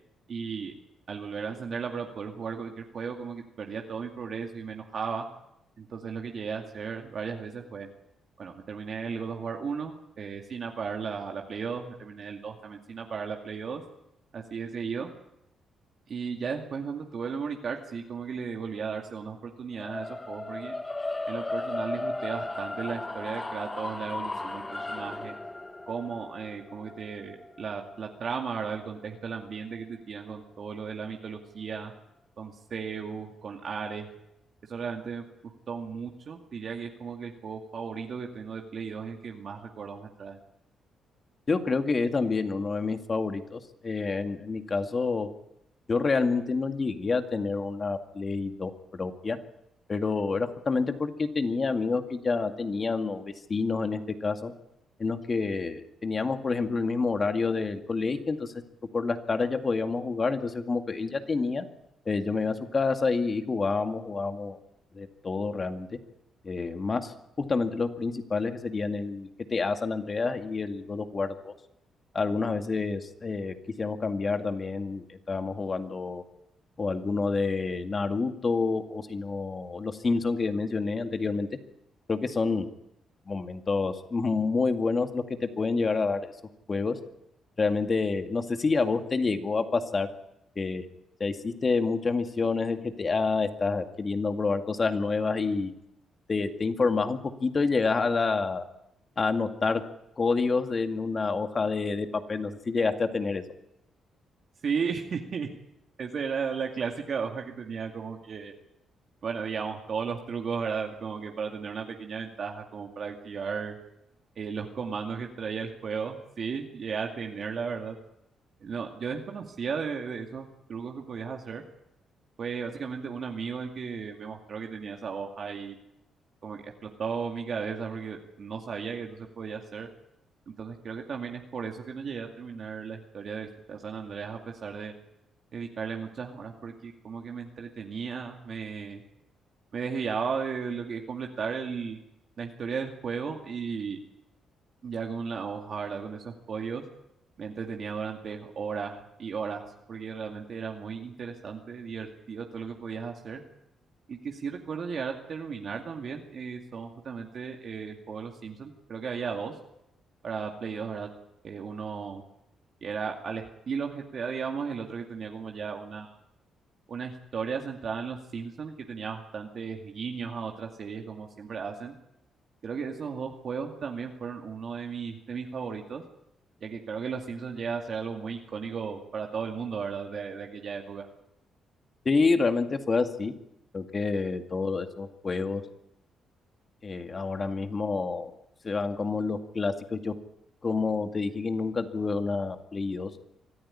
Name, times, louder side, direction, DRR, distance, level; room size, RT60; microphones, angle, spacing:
voice 1, 0.3-0.7 1.1-5.3 5.8-7.9 8.4-13.8 14.3-15.1 16.1-20.8 21.3-25.3 25.9-31.9 32.4-34.1 34.7-35.2 35.7-40.4 104.6-105.5 106.0-108.5 109.2-113.8 114.4-118.0 118.6-121.6 122.4-125.7 126.4-129.9 130.5-134.9 135.5-139.0 139.7-142.0 142.4-144.0 144.8-146.8 147.4-153.4 154.1-159.6 160.2-161.1 161.4-162.2 162.8-166.2 166.9-171.9 172.6-176.0 176.6-181.1, right 6 dB, 50° right, 2 dB, 2.3 m, -35 dB
sound 1, 19.8-30.0, left 2 dB, 20° left, 1.2 m, -36 dB
voice 2, 41.5-45.3 45.9-49.4 49.9-54.5 55.0-58.5 58.9-61.6 62.1-64.6 64.9-65.9 66.4-71.6 72.1-76.2 76.8-81.5 82.1-82.7 83.3-86.3 86.7-87.0 87.6-90.1 90.6-90.8 91.2-95.7 96.3-98.7 99.2-99.8 100.2-103.4 182.1-183.3 183.7-185.6 186.8-188.3 188.6-190.1 190.6-193.1, left 4 dB, 35° left, 7 dB, 2.1 m, -28 dB
25.0 x 14.0 x 9.9 m, 0.83 s
cardioid pair, 105°, 0 cm